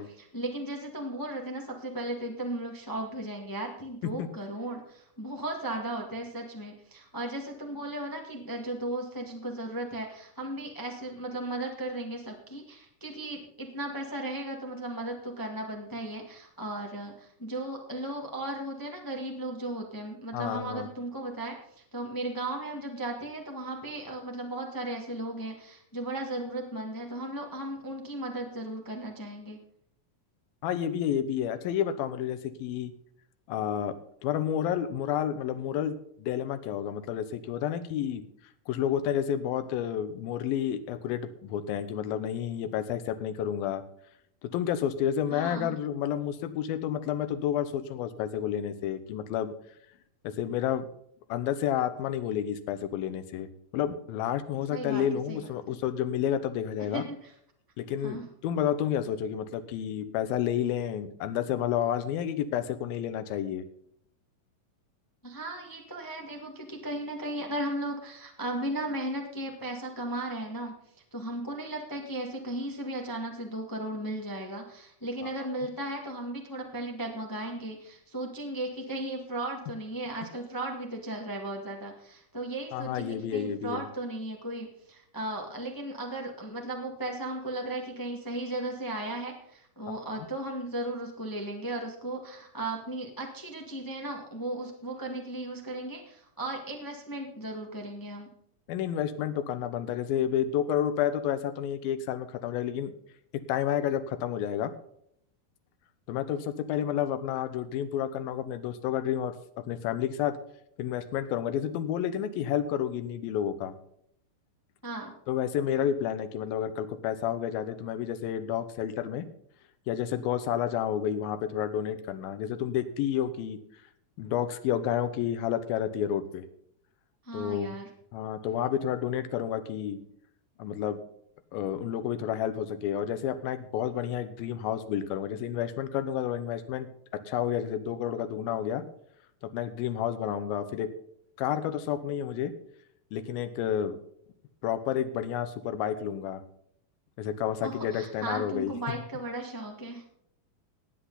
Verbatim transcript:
लेकिन जैसे तुम बोल रहे थे ना, सबसे पहले तो एकदम हम लोग शॉक्ड हो जाएंगे यार कि दो करोड़, बहुत ज्यादा होता है सच में। और जैसे तुम बोले हो ना कि जो दोस्त है जिनको जरूरत है, हम भी ऐसे मतलब मदद कर देंगे सबकी, क्योंकि इतना पैसा रहेगा तो मतलब मदद तो करना बनता ही है। और जो लोग और होते हैं ना, गरीब लोग जो होते हैं, मतलब हाँ हम अगर हाँ। तुमको बताएं तो मेरे गांव में हम जब जाते हैं तो वहाँ पे अ, मतलब बहुत सारे ऐसे लोग हैं जो बड़ा जरूरतमंद है, तो हम लोग हम उनकी मदद जरूर करना चाहेंगे। हाँ, ये भी है, ये भी है। अच्छा ये बताओ मुझे, जैसे कि आ, तुम्हारा मोरल मोरल मतलब मोरल डिलेमा क्या होगा? मतलब जैसे कि होता है ना कि कुछ लोग होते हैं जैसे बहुत मोरली एक्यूरेट होते हैं कि मतलब नहीं, ये पैसा एक्सेप्ट नहीं करूंगा। तो तुम क्या सोचती हो? जैसे मैं अगर हाँ। मतलब मुझसे पूछे तो मतलब मैं तो दो बार सोचूंगा उस पैसे को लेने से, कि मतलब जैसे मेरा अंदर से आत्मा नहीं बोलेगी इस पैसे को लेने से। मतलब लास्ट में हो सही सकता है ले बात है, लूँ, सही उस बात उस वक्त जब मिलेगा तब देखा जाएगा। है। लेकिन हाँ। तुम बताओ, तुम क्या सोचोगे? मतलब कि पैसा ले ही लें, अंदर से मतलब आवाज नहीं आएगी कि पैसे को नहीं लेना चाहिए? हाँ ये तो है, देखो क्योंकि कहीं ना कहीं अगर हम लोग अ, बिना मेहनत के पैसा कमा रहे हैं ना, तो हमको नहीं लगता है कि ऐसे कहीं से भी अचानक से दो करोड़ मिल जाएगा। लेकिन अगर हाँ मिलता है तो हम भी थोड़ा पहले डगमगाएंगे, सोचेंगे कि कहीं ये फ्रॉड तो नहीं है, आजकल फ्रॉड भी तो चल रहा है बहुत ज्यादा। तो यही हाँ हाँ, सोचेंगे ये कि भी है, कहीं ये भी है। फ्रॉड तो नहीं है कोई। अ, लेकिन अगर मतलब वो पैसा हमको लग रहा है कि कहीं सही जगह से आया है, वो अ, हाँ तो हम जरूर उसको ले लेंगे और उसको अपनी अच्छी जो चीजें हैं ना वो उस वो करने के लिए यूज करेंगे, और इन्वेस्टमेंट जरूर करेंगे हम। नहीं, इन्वेस्टमेंट तो करना बनता है। जैसे भाई दो करोड़ रुपए है तो, तो ऐसा तो नहीं है कि एक साल में खत्म हो जाएगा, लेकिन एक टाइम आएगा जब खत्म हो जाएगा। तो मैं तो सबसे पहले मतलब अपना जो ड्रीम पूरा करना होगा, अपने दोस्तों का ड्रीम और अपने फैमिली के साथ इन्वेस्टमेंट करूंगा। जैसे तुम बोल रहे थे ना कि हेल्प करोगी नीडी लोगों का, हाँ। तो वैसे मेरा भी प्लान है कि मतलब अगर कल को पैसा हो गया ज़्यादा तो मैं भी जैसे डॉग शेल्टर में या जैसे गौशाला जहाँ हो गई वहाँ पे थोड़ा डोनेट करना। जैसे तुम देखती ही हो कि डॉग्स की और गायों की हालत क्या रहती है रोड पे। हाँ तो यार। हाँ, तो वहाँ भी थोड़ा डोनेट करूँगा कि अ, मतलब अ, उन लोगों को भी थोड़ा हेल्प हो सके। और जैसे अपना एक बहुत बढ़िया एक ड्रीम हाउस बिल्ड करूँगा। जैसे इन्वेस्टमेंट कर दूंगा तो इन्वेस्टमेंट अच्छा हो गया, जैसे दो करोड़ का दुगना हो गया, तो अपना एक ड्रीम हाउस बनाऊंगा। फिर एक कार का तो शौक नहीं है मुझे, लेकिन एक प्रॉपर एक बढ़िया सुपर बाइक लूंगा, जैसे Kawasaki oh, Z x ten are हाँ हो गई। तुमको बाइक का बड़ा शौक है।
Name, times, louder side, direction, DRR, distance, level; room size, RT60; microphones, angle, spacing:
voice 1, 0.0-29.6 45.3-45.8 54.7-55.7 56.9-57.3 58.0-58.3 65.2-70.8 71.1-98.3 114.8-115.1 127.2-127.9 147.6-150.0, right 1 dB, 30° left, 2 dB, 0.3 m, -36 dB
voice 2, 20.3-20.9 30.6-32.9 33.5-33.9 34.2-38.2 38.7-43.8 44.4-49.5 50.2-50.9 51.3-53.5 53.7-57.0 57.8-63.6 82.7-83.8 98.7-102.9 103.5-104.7 106.1-109.3 109.7-110.4 110.8-113.7 115.3-119.3 119.9-123.6 124.2-126.4 127.3-127.8 128.1-130.0 130.6-131.0 131.5-136.9 137.3-138.8 139.4-140.9 141.4-142.5 143.1-144.0 144.6-146.4 147.2-148.7, left 10 dB, 85° left, 11 dB, 2.7 m, -30 dB
19.0 x 8.0 x 4.0 m, 0.70 s
omnidirectional pair, 4.2 m